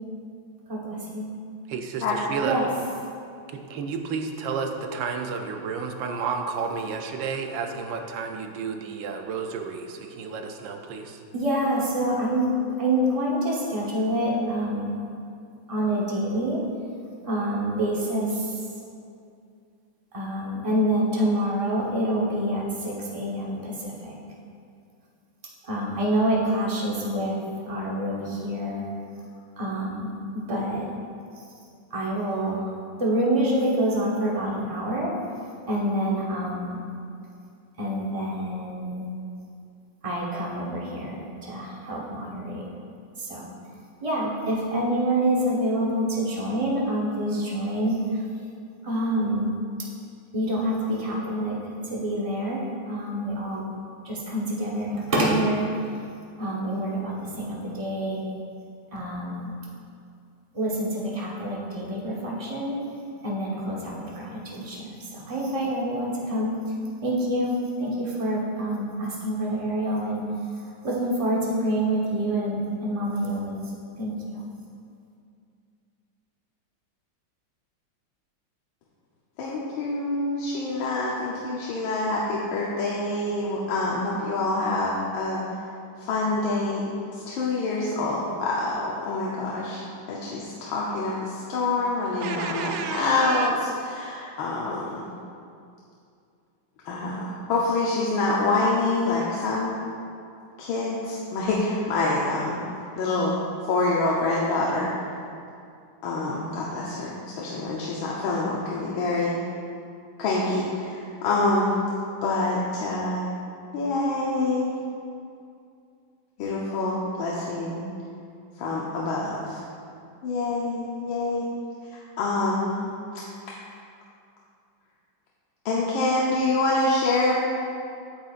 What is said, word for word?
God bless you. Hey, Sister uh, Sheila. Yes. Can, can you please tell us the times of your rooms? My mom called me yesterday asking what time you do the uh, rosary. So can you let us know, please? Yeah, so I'm, I'm going to schedule it um, on a daily um, basis. Um, and then tomorrow it'll be at six a.m. Pacific. Um, I know it clashes with our room here, um, but I will, the room usually goes on for about an hour, and then, um, and then I come over here to help moderate. So, yeah, if anyone is available to join, um, please join. Um, you don't have to be Catholic to be there. Um, we all just come together in prayer. Um, we learn about the saint of the day. Um, listen to the Catholic daily reflection, and then close out with gratitude share. So I invite everyone to come. Thank you. Thank you for um, asking Brother Ariel, and looking forward to praying with you and, and Mama Yoli. Thank you. Thank you, Sheila. Thank you, Sheila. Happy birthday. Um, hope you all have a fun day. It's two years old. Wow. Oh my gosh. That she's talking up a storm, running around the house. Um, uh, hopefully she's not whiny like some kids. My my um little four-year-old granddaughter. Um, God bless her, especially when she's not feeling well, can be very cranky. Um, but uh, yay, beautiful blessing from above. Yay, yay. Um, and Ken, do you want to share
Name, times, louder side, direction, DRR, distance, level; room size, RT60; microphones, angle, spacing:
voice 1, 0.7-1.3 2.4-2.7 11.3-12.5 12.8-15.0 15.7-16.6 17.2-18.6 20.1-24.1 25.6-27.4 27.7-28.8 29.6-30.8 31.9-32.7 33.0-35.1 35.7-36.8 37.8-39.1 40.0-42.6 43.2-43.5 44.0-48.2 48.8-49.5 50.3-51.6 51.8-53.6 54.0-55.7 56.4-58.2 58.9-59.5 60.5-62.8 63.2-66.6 67.0-70.2 70.5-73.6 74.0-74.4, right 1 dB, 25° right, -5 dB, 0.9 m, -27 dB
voice 2, 1.7-2.6 3.5-11.2 92.2-93.5, right 5 dB, 75° right, 4 dB, 1.3 m, -31 dB
voice 3, 79.4-85.4 86.0-95.0 96.8-99.8 100.6-102.6 103.0-105.0 106.0-109.3 110.2-111.8 112.2-113.3 113.7-114.7 116.4-117.8 118.6-119.6 120.2-121.5 121.9-122.9 123.1-123.2 125.6-127.3, left 2 dB, 85° left, -5 dB, 1.6 m, -26 dB
8.9 x 7.9 x 2.5 m, 2.4 s
omnidirectional pair, 2.1 m